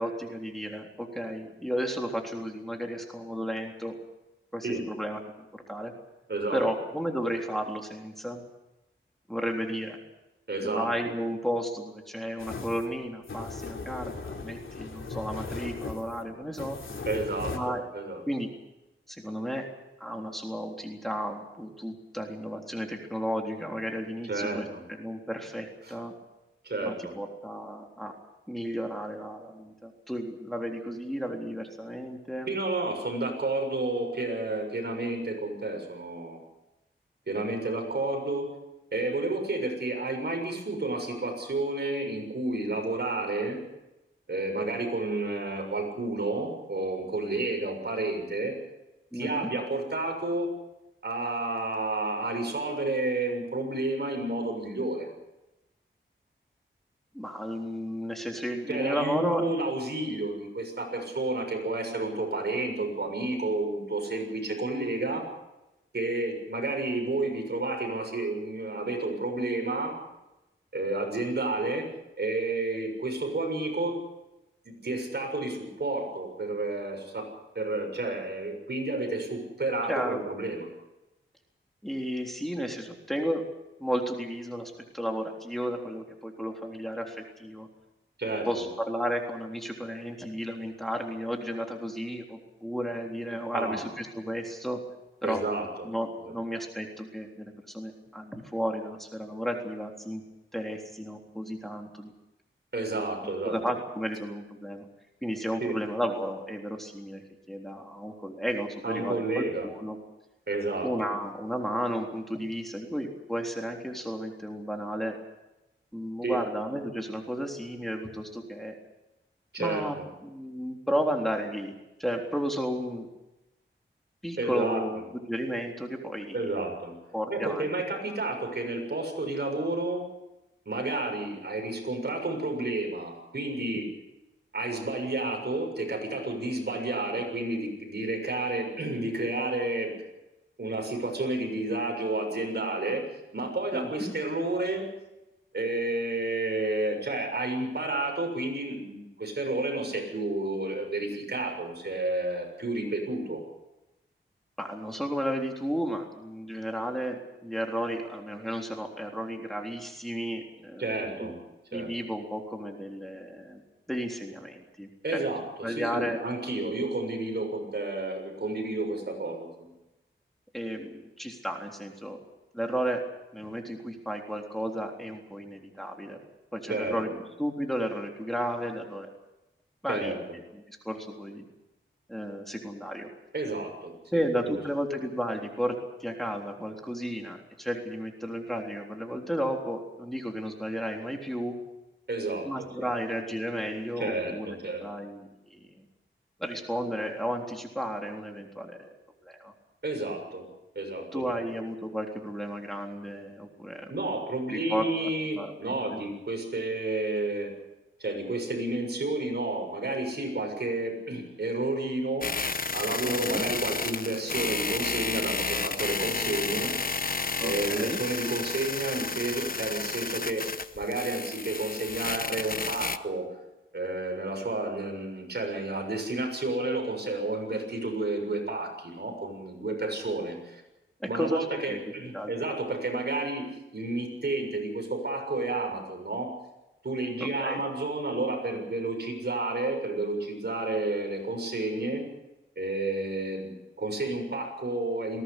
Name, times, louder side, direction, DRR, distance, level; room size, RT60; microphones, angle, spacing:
voice 1, 0.0-4.0 4.5-5.2 5.5-5.9 6.5-8.4 9.3-10.0 10.6-16.8 17.5-17.8 18.3-18.5 19.1-19.7 20.0-26.1 26.8-28.2 28.5-32.5 49.1-49.5 57.1-59.5 79.9-80.2 81.8-83.5 83.8-87.7 88.5-94.8 95.2-95.4 95.8-100.2 100.5-102.1 103.4-104.9 105.2-110.0 110.8-115.2 115.9-118.8 119.6-120.0 120.2-121.7 122.0-123.1 124.2-126.4 127.1-127.7 143.7-144.1 154.6-161.3 161.7-163.6 163.9-165.3 165.6-166.2 170.5-170.9 171.2-172.2 172.5-173.0 173.3-176.2 176.5-177.1 177.4-179.1 179.8-180.1 180.5-181.4 182.1-183.1 184.1-191.6 192.4-195.8 196.4-198.9 199.2-199.5 201.1-204.2 204.5-204.9 205.3-206.0 213.0-213.4 217.4-218.0 231.0-231.8 232.1-232.3 237.2-237.6, equal, ahead, 1 dB, 3.6 m, -33 dB
voice 2, 6.3-6.6 10.5-10.9 17.1-18.2 24.3-24.8 25.9-26.0 26.6-27.1 32.5-36.4 37.3-38.5 38.9-43.6 44.3-48.6 49.1-50.5 51.0-55.1 58.7-65.2 65.9-70.0 70.7-71.9 72.2-74.0 74.7-77.3 77.6-80.7 88.2-88.6 93.5-93.8 95.2-95.9 96.2-96.3 102.7-103.6 105.6-105.8 108.8-109.7 110.5-110.9 116.2-116.4 119.5-120.0 124.4-125.0 126.3-126.9 127.3-130.0 130.7-133.9 134.5-139.9 140.6-143.1 143.3-144.9 145.5-153.4 160.8-161.3 161.7-161.9 165.0-169.5 176.7-177.1 179.9-180.2 183.3-183.9 184.4-184.6 192.1-192.7 194.0-194.8 199.8-200.4 200.8-201.4 203.9-207.5 208.0-212.3 212.7-216.7 217.4-220.5 220.7-223.3 223.7-230.6 231.1-236.3 236.8-242.0 242.6-243.5 243.8-245.2, right 2 dB, 55° right, 3 dB, 7.0 m, -31 dB
sound 1, 12.4-17.6, left 4 dB, 85° left, 3.2 m, -38 dB
sound 2, 212.2-223.0, left 4 dB, 45° left, 1.0 m, -31 dB
21.5 x 18.0 x 8.3 m, 0.95 s
wide cardioid pair, 70°, 20 cm